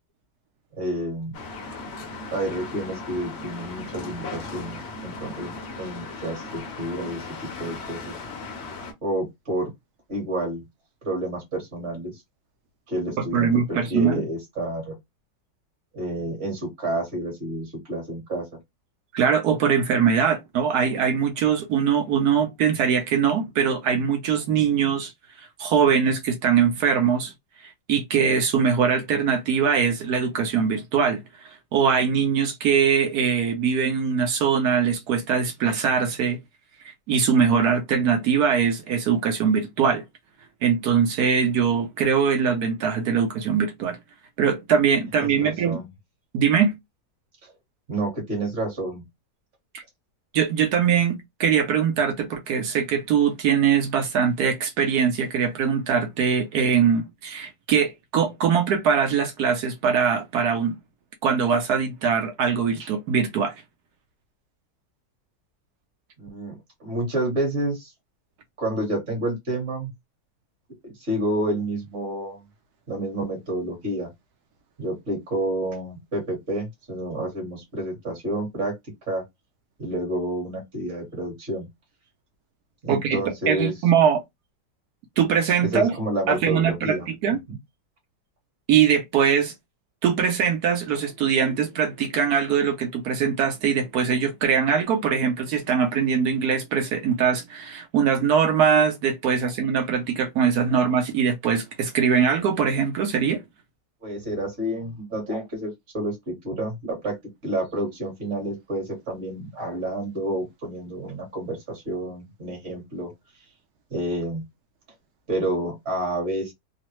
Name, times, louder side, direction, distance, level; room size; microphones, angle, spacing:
voice 1, 0.8-1.4 2.3-7.3 7.6-8.2 9.0-9.7 10.1-10.6 11.0-12.2 12.9-14.9 15.9-18.4 45.2-45.9 47.4-47.5 47.9-49.0 66.2-67.9 68.6-69.9 70.8-72.4 72.9-74.1 74.8-78.7 79.1-79.2 79.8-81.7 82.8-83.7 85.6-87.1 87.5-87.6 104.0-107.2 107.4-113.1 113.9-114.4 115.3-116.5, right 1 dB, 40° right, 1.4 m, -29 dB
sound 1, 1.3-8.9, left 3 dB, 55° left, 0.7 m, -37 dB
voice 2, 13.2-14.2 19.1-25.1 25.4-27.3 27.9-31.2 31.7-36.4 37.1-40.0 40.6-44.0 44.4-45.8 46.3-46.7 49.7-49.8 50.3-60.8 61.2-63.5 82.9-83.2 83.5-84.2 85.2-85.9 86.3-87.4 88.7-89.5 90.0-103.4, right 7 dB, 70° right, 1.0 m, -22 dB
3.1 x 2.0 x 2.9 m
omnidirectional pair, 1.9 m